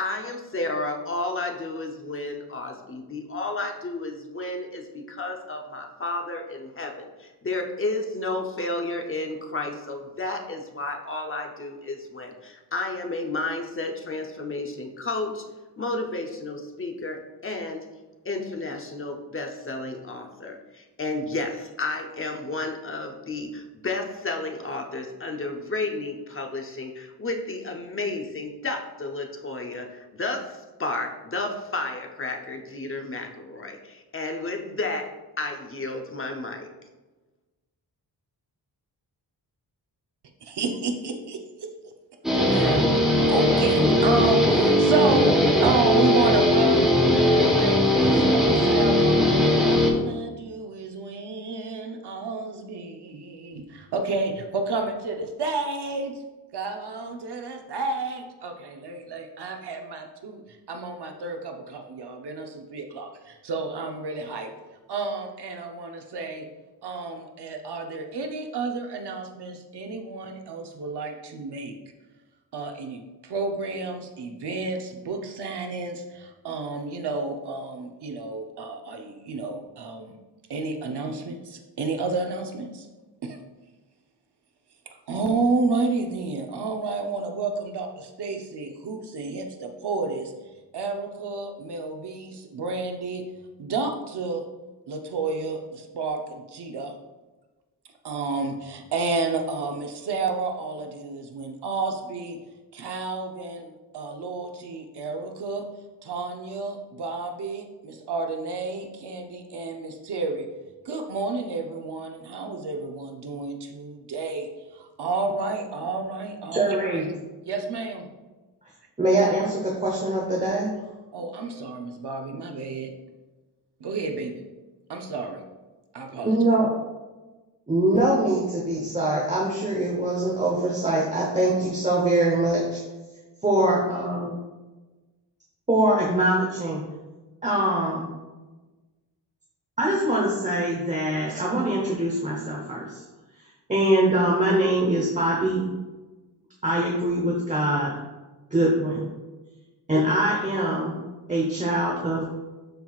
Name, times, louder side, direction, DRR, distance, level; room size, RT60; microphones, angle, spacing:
voice 1, 0.0-15.4 15.8-17.8 18.2-35.1 35.4-36.7, left 2 dB, 30° left, 3 dB, 0.7 m, -32 dB
voice 2, 40.4-41.7 42.5-42.8 43.3-49.2 49.6-56.2 56.5-60.4 60.7-64.5 64.9-66.5 66.8-71.8 72.5-80.1 80.5-82.9 83.2-83.4 84.9-90.3 90.7-93.3 93.6-94.4 94.9-96.9 98.0-102.4 102.7-105.7 106.0-110.5 110.8-117.1 117.4-118.1 121.1-122.9 123.8-124.4 124.9-125.4 125.9-126.4, right 3 dB, 70° right, 4 dB, 0.8 m, -30 dB
Guitar, 42.2-49.9, left 1 dB, ahead, 1.2 m, -19 dB
voice 3, 116.5-117.1 119.0-120.7 126.2-126.7 127.7-132.8 133.4-134.4 135.7-136.8 137.4-138.1 139.8-143.0 143.7-145.7 146.6-147.9 148.5-149.1 149.9-151.0 151.3-152.2, right 1 dB, 15° right, -3 dB, 1.0 m, -23 dB
13.0 x 4.6 x 2.4 m, 1.2 s
wide cardioid pair, 175°, 42 cm